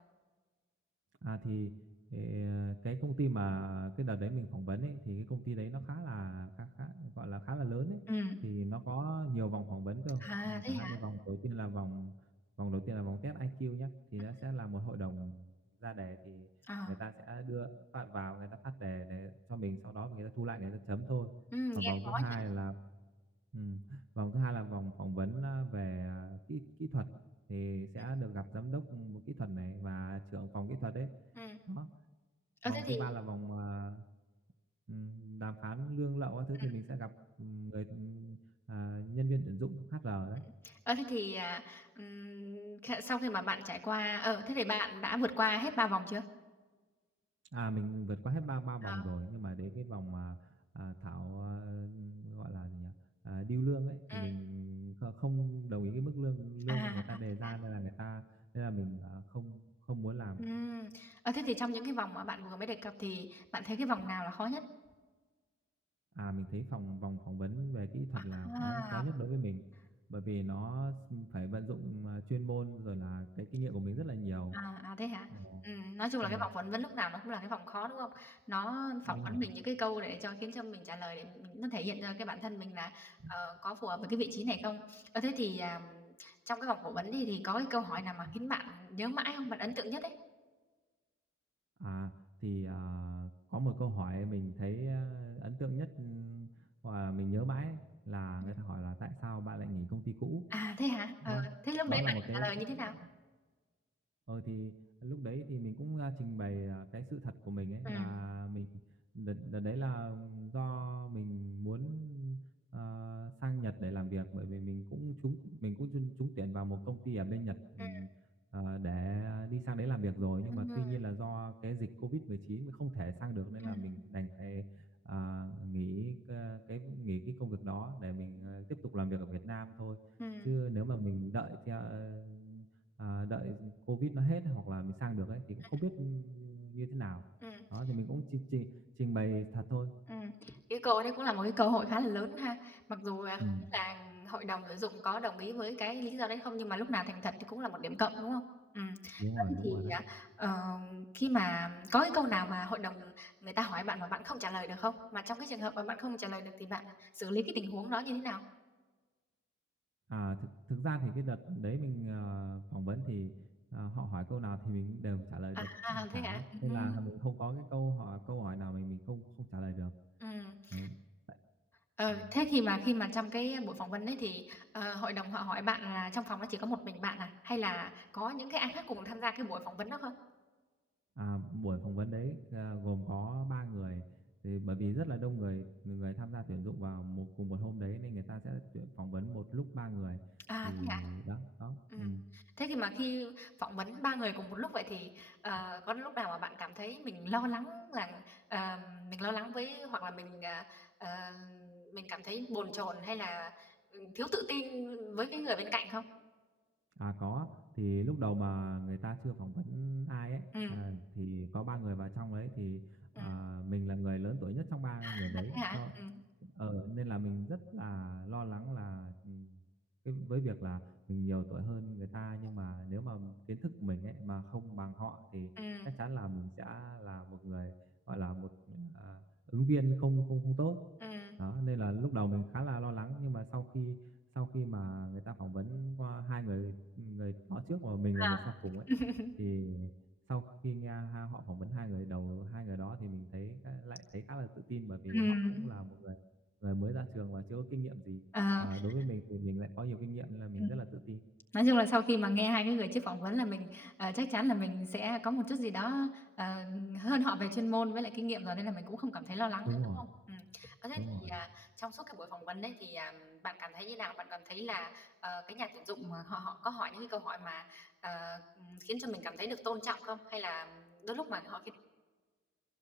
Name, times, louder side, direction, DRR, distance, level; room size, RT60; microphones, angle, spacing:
voice 1, 1.2-1.7 2.1-8.0 8.4-12.1 12.6-15.5 15.8-16.5 16.9-21.3 21.7-22.7 23.5-27.1 27.5-31.1 31.7-31.9 32.7-34.0 34.9-37.1 37.4-38.4 38.7-40.4 47.5-50.4 50.7-52.9 53.2-58.2 58.5-60.5 66.2-69.6 70.1-74.6 75.3-75.7 76.2-76.5 79.0-79.5 83.2-83.3 88.3-88.4 91.8-92.1 92.4-96.5 96.8-100.4 101.2-101.5 101.9-102.8 104.3-104.7 105.0-108.7 109.1-112.4 112.7-118.1 118.5-124.6 125.0-128.6 128.9-130.0 130.4-132.7 133.0-137.2 137.7-138.7 139.0-139.9 143.4-143.7 149.2-150.0 160.1-163.5 163.7-169.9 170.7-171.0 171.3-171.4 172.1-172.3 181.2-184.0 184.4-190.2 190.6-192.2 195.6-195.7 207.0-207.5 207.7-212.8 213.2-215.9 216.4-219.6 220.0-220.8 221.1-225.5 225.8-227.7 228.1-230.8 231.4-234.0 234.4-238.4 238.6-238.8 239.4-239.9 240.3-245.2 245.5-246.2 246.6-248.2 248.6-251.2 259.7-260.0 260.9-261.4, right 2 dB, 65° right, 6 dB, 0.7 m, -38 dB
voice 2, 10.2-11.0 16.7-16.9 21.5-22.2 31.4-31.6 32.6-33.1 40.9-46.2 48.8-49.0 54.1-54.3 56.7-57.5 60.4-64.6 68.1-69.0 74.5-75.3 75.6-90.1 98.4-98.6 100.5-102.9 107.8-108.1 117.8-118.0 120.5-120.9 123.6-123.8 130.2-130.5 137.4-137.6 140.1-143.4 143.7-148.4 148.7-149.2 149.6-158.4 165.6-166.9 170.2-170.9 172.0-180.1 190.5-191.0 191.9-192.1 192.6-206.0 210.5-210.8 213.2-213.3 215.0-216.1 225.6-225.9 231.0-231.4 238.2-238.4 238.9-239.3 245.1-245.7 248.3-248.8 250.6-250.7 251.5-271.7, left 1 dB, 10° left, 3 dB, 1.4 m, -37 dB
24.0 x 16.0 x 6.8 m, 1.3 s
head